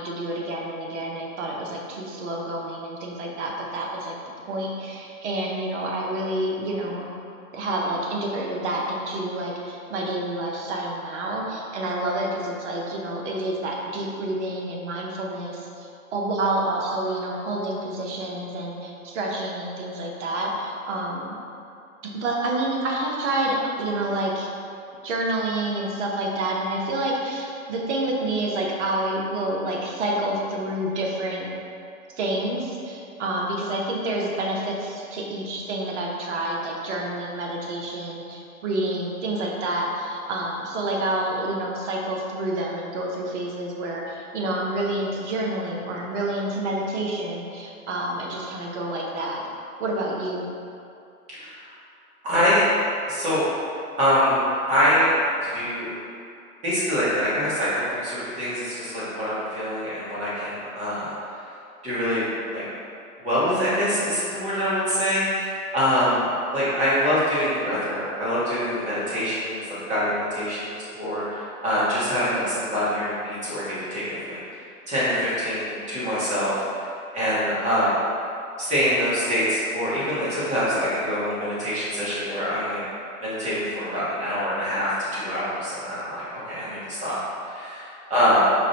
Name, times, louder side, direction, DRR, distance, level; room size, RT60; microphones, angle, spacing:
voice 1, 0.0-4.2 4.5-7.1 7.5-21.3 22.0-24.5 25.0-31.5 32.2-49.4 49.8-50.5, right 1 dB, 55° right, -1 dB, 0.8 m, -28 dB
voice 2, 52.2-52.6 53.1-53.4 54.0-54.4 54.7-55.1 55.4-55.9 56.6-61.1 61.8-62.6 63.2-74.6 74.9-76.9 77.1-77.9 78.6-82.8 83.2-88.5, equal, 15° right, -10 dB, 1.1 m, -25 dB
4.8 x 2.5 x 2.8 m, 2.5 s
hypercardioid pair, 135°, 43 cm